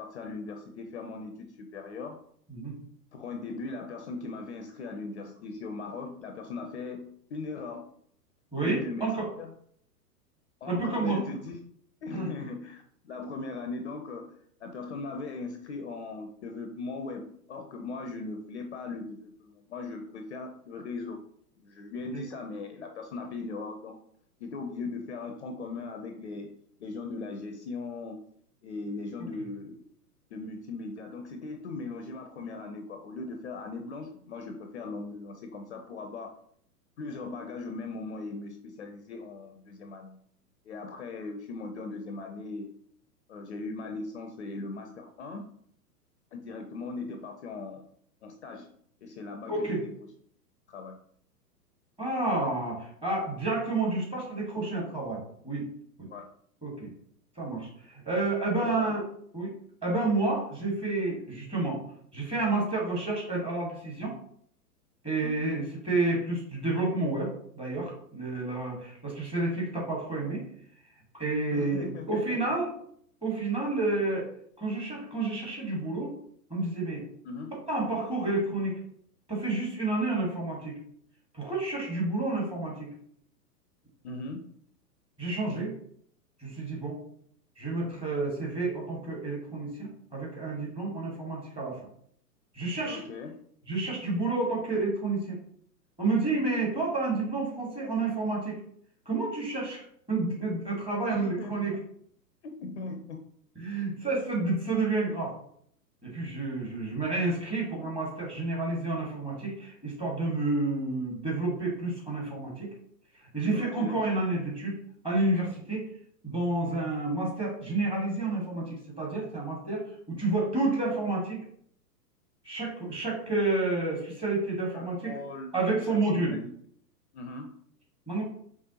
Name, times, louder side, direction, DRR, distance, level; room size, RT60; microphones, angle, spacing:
voice 1, 0.0-2.2 3.1-7.9 8.6-9.5 10.6-11.6 12.0-14.3 14.6-21.2 21.6-24.0 24.4-26.5 26.8-28.2 28.6-29.8 30.3-36.3 37.0-40.2 40.6-42.7 43.3-45.5 46.3-47.9 48.2-48.7 49.0-50.1 50.7-51.0 56.1-56.2 58.6-58.9 65.2-65.4 71.5-72.6 77.2-77.5 84.0-84.5 92.8-93.4 101.1-101.6 102.4-103.2 113.5-114.0 124.7-126.0 126.3-126.5 127.1-127.5, left 3 dB, 45° left, 5 dB, 0.5 m, -39 dB
voice 2, 8.5-9.2 10.7-11.2 12.1-12.3 49.5-49.8 52.0-55.7 56.0-56.1 56.6-56.9 57.4-59.0 59.3-59.5 59.8-61.8 62.1-64.1 65.0-70.4 71.1-72.7 73.2-74.3 74.6-76.1 76.5-77.0 77.7-78.7 79.3-80.7 81.3-82.9 85.2-85.7 86.4-87.0 87.6-91.8 92.5-93.0 93.7-95.4 96.0-98.6 99.0-101.7 103.5-105.3 106.0-112.7 113.3-114.8 115.0-115.9 116.2-121.4 122.4-125.1 125.5-126.4 128.1-128.2, right 2 dB, 10° right, -4 dB, 1.5 m, -30 dB
4.9 x 3.2 x 2.8 m, 0.65 s
figure-of-eight pair, 110°, 49 cm